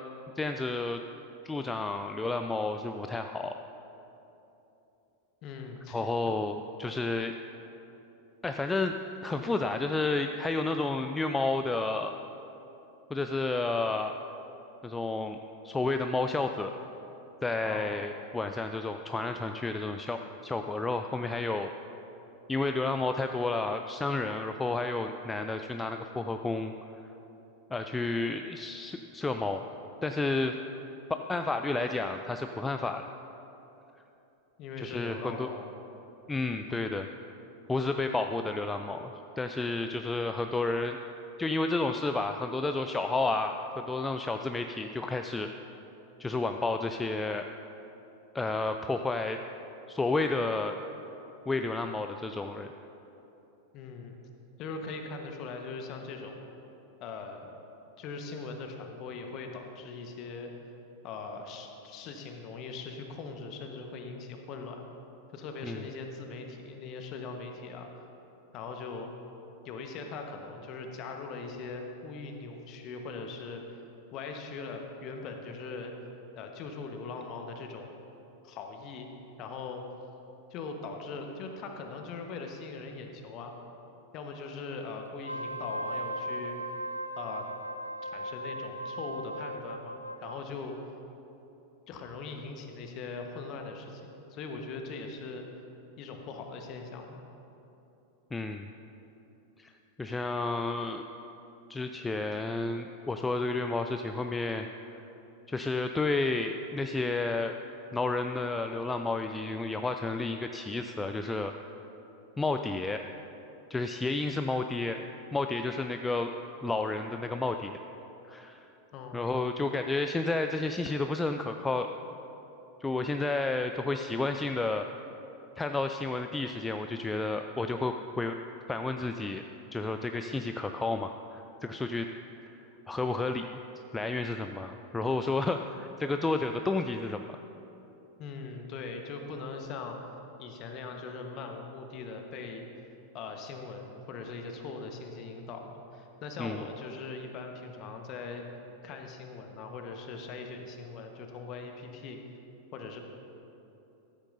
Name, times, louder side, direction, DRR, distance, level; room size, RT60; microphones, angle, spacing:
voice 1, 0.4-1.0 1.4-3.5 5.9-7.3 8.4-9.0 9.2-12.2 13.1-14.1 14.8-15.4 15.6-16.7 17.4-21.7 22.5-26.7 27.7-29.6 30.0-30.6 31.3-33.0 34.8-35.5 36.3-37.1 37.7-41.0 41.4-45.5 46.2-47.4 48.3-49.4 49.9-50.8 51.5-52.7 65.6-65.8 98.3-98.7 99.6-99.7 100.0-101.0 101.7-104.7 105.5-107.6 107.9-111.5 112.4-113.0 113.7-115.0 115.3-116.3 116.6-117.8 118.3-118.7 119.1-121.9 122.8-124.9 125.6-128.4 128.7-129.4 129.7-132.1 132.4-133.4 133.9-137.4 146.4-146.6, left 3 dB, 10° left, 5 dB, 0.4 m, -31 dB
voice 2, 5.4-6.3 17.6-18.0 34.6-35.7 53.7-54.2 54.6-56.5 57.0-57.5 58.0-60.5 61.0-64.8 65.3-68.0 68.5-69.1 69.6-73.6 74.1-75.9 76.3-78.0 78.4-79.1 79.4-79.8 80.5-83.5 84.1-86.6 87.2-87.4 88.0-90.9 91.9-95.4 96.0-97.2 118.9-119.3 138.2-140.0 140.4-142.7 143.1-148.5 148.8-152.2 152.7-153.0, left 4 dB, 35° left, 4 dB, 1.2 m, -41 dB
Wind instrument woodwind instrument, 85.1-90.4, right 1 dB, 90° left, 0.3 m, -37 dB
14.0 x 13.5 x 2.7 m, 3.0 s
figure-of-eight pair, 90°, 0 cm